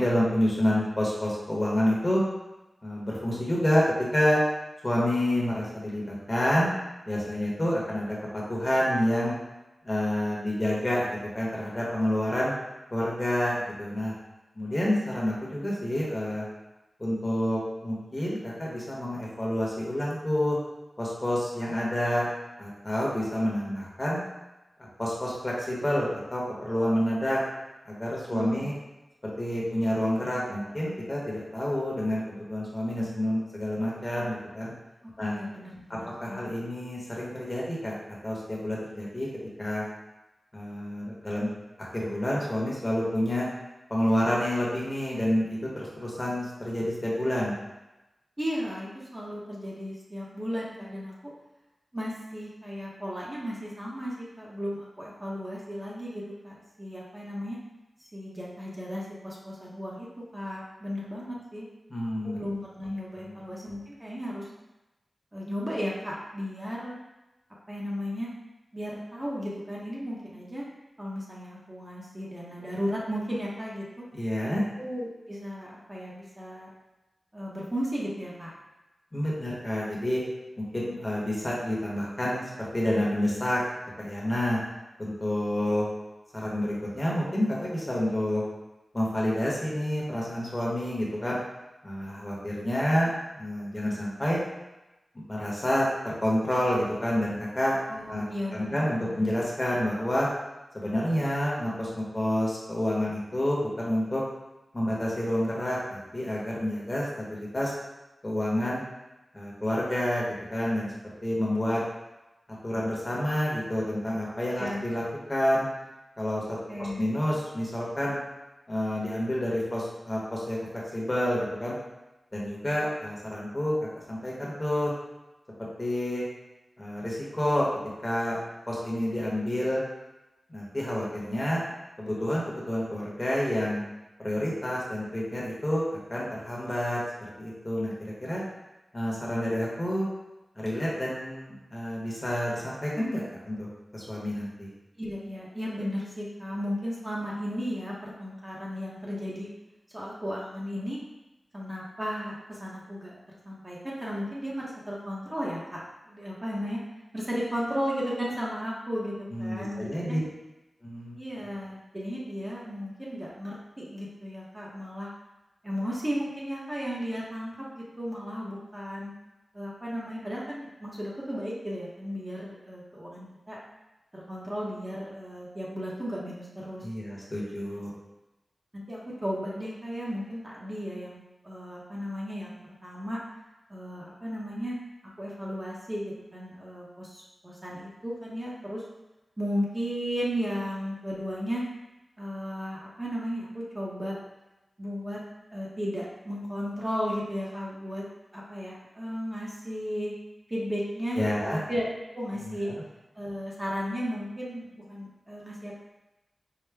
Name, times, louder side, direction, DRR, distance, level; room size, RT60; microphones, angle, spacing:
voice 1, 0.0-2.2 2.8-3.8 4.1-4.4 4.8-6.7 7.1-9.3 9.8-12.5 12.9-14.1 14.6-16.4 17.0-20.6 21.0-22.3 22.6-24.2 25.0-27.4 27.9-28.7 29.2-34.7 35.2-35.3 36.2-38.0 38.2-39.3 39.6-39.8 40.5-41.5 41.9-43.5 43.9-47.6 61.9-62.4 63.2-63.4 74.1-74.6 79.1-80.2 80.7-83.6 84.0-84.6 85.0-85.9 86.3-88.4 88.9-91.4 91.8-94.4 95.1-97.7 98.1-98.2 98.5-100.3 100.7-104.2 104.7-107.7 108.2-108.8 109.3-110.9 111.2-111.8 112.6-115.0 115.3-115.7 116.2-118.2 118.7-120.6 120.9-121.8 122.3-123.7 124.1-124.9 125.8-126.2 126.8-127.7 128.0-128.4 128.7-129.8 130.5-131.6 132.0-133.8 134.2-135.8 136.1-137.0 137.4-138.4 138.9-140.0 140.6-143.7 143.9-144.7 159.3-160.2 160.8-161.2 176.8-177.9 201.2-201.6 202.4-202.6, left 1 dB, 25° left, -5 dB, 1.0 m, -28 dB
voice 2, 28.3-28.7 35.0-36.5 48.4-51.3 51.9-57.6 58.1-60.1 60.3-61.7 62.2-64.5 65.3-67.0 67.7-68.3 68.7-70.7 71.0-74.0 74.5-76.7 77.3-78.5 97.8-99.2 114.6-114.8 116.7-117.1 145.0-149.5 149.9-151.0 151.5-156.8 157.1-160.2 161.2-165.1 165.6-169.1 169.5-173.6 174.1-176.9 178.7-183.2 183.7-184.8 185.2-188.8 189.4-191.6 192.2-194.2 194.8-195.2 195.5-198.0 198.3-200.1 200.5-201.2 201.5-201.9 202.1-202.7 203.2-205.8, equal, 20° right, -5 dB, 0.8 m, -35 dB
4.8 x 2.1 x 3.3 m, 1.0 s
wide cardioid pair, 95°, 0 cm